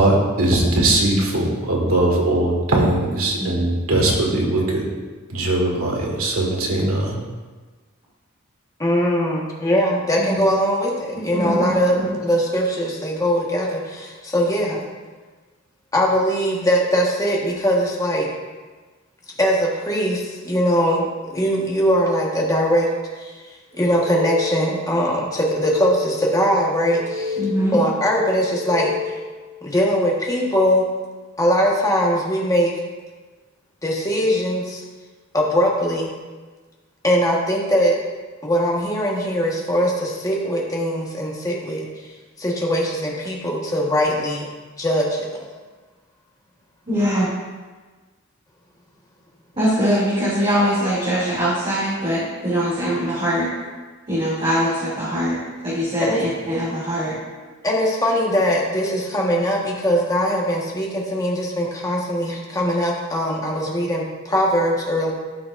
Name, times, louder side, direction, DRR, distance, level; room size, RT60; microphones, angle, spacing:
voice 1, 0.0-4.8 5.3-7.2, right 1 dB, 80° right, -1 dB, 1.7 m, -20 dB
voice 2, 8.8-14.8 15.9-18.3 19.4-21.0 21.3-22.9 23.1-23.4 23.7-27.4 27.7-28.9 29.6-30.8 31.4-32.7 33.8-34.8 35.3-36.1 37.0-38.0 38.4-41.8 42.4-44.5 44.8-45.4 56.0-56.2 57.6-65.1, equal, 15° left, -3 dB, 1.4 m, -21 dB
voice 3, 11.3-12.0 27.4-27.7 46.9-47.3 49.6-53.5 54.1-55.4 55.6-57.1, equal, 30° right, -12 dB, 2.7 m, -22 dB
sound 1, 23.8-24.9 25.3-26.4 26.8-27.9 28.3-29.5, left 5 dB, 55° right, 0.9 m, -30 dB
13.0 x 5.9 x 2.6 m, 1.3 s
head